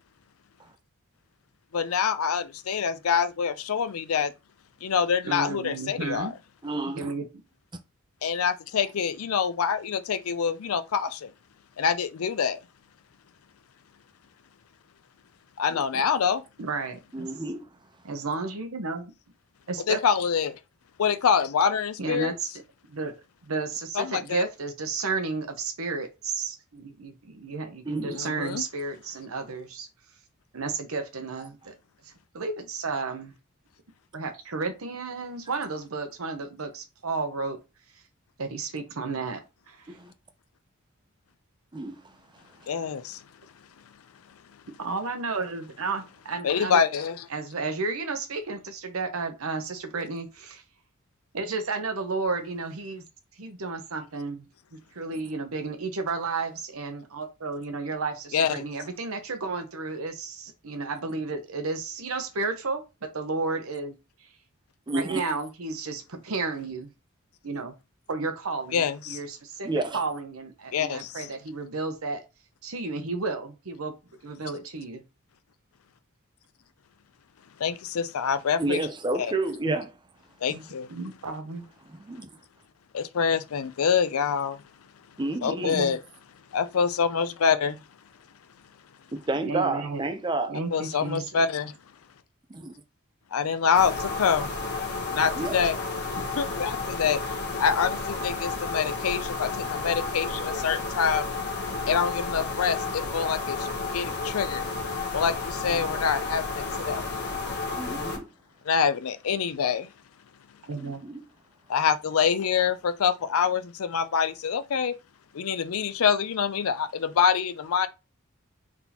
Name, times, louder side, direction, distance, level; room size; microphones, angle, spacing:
voice 1, 1.7-4.3 4.8-6.3 8.2-11.3 11.8-12.6 15.6-16.4 19.9-20.6 21.0-22.3 23.9-24.5 28.1-28.6 42.7-43.2 46.4-47.3 58.3-58.6 68.7-69.2 70.7-71.3 77.6-78.8 79.1-79.3 80.4-80.9 82.9-84.6 85.4-86.0 86.5-87.8 90.7-91.7 93.3-94.5 95.1-95.8 96.4-97.2 97.6-101.3 101.9-103.7 103.9-104.6 105.1-107.1 108.7-109.9 111.7-114.9 115.3-117.9, left 6 dB, 90° left, 0.5 m, -26 dB
voice 2, 5.2-6.3 6.9-7.3 16.6-17.3 18.0-19.1 19.7-20.0 22.0-22.5 22.9-23.1 23.4-29.9 30.5-31.7 32.0-33.3 34.1-37.6 38.4-39.4 39.7-40.0 44.8-46.8 47.3-50.6 51.3-53.0 53.4-54.4 54.7-63.9 64.2-64.3 64.9-66.9 67.4-67.7 68.1-69.7 69.9-72.2 72.6-73.9 74.2-75.0 79.7-79.8 80.9-81.6 85.6-85.9 89.4-90.0 90.5-91.4 110.6-111.0, right 3 dB, 90° right, 0.9 m, -32 dB
voice 3, 6.6-7.1 15.7-15.8 17.1-17.7 27.8-28.2 39.9-40.1 41.7-42.0 64.9-65.2 69.6-70.0 78.6-79.9 81.9-82.3 85.2-85.8 89.1-90.6 92.5-92.7 95.3-95.6 105.7-105.8 107.7-108.3 110.7-111.2, right 2 dB, 20° right, 0.6 m, -30 dB
sound 1, 93.7-108.2, left 3 dB, 50° left, 1.0 m, -32 dB
4.0 x 3.6 x 2.9 m
head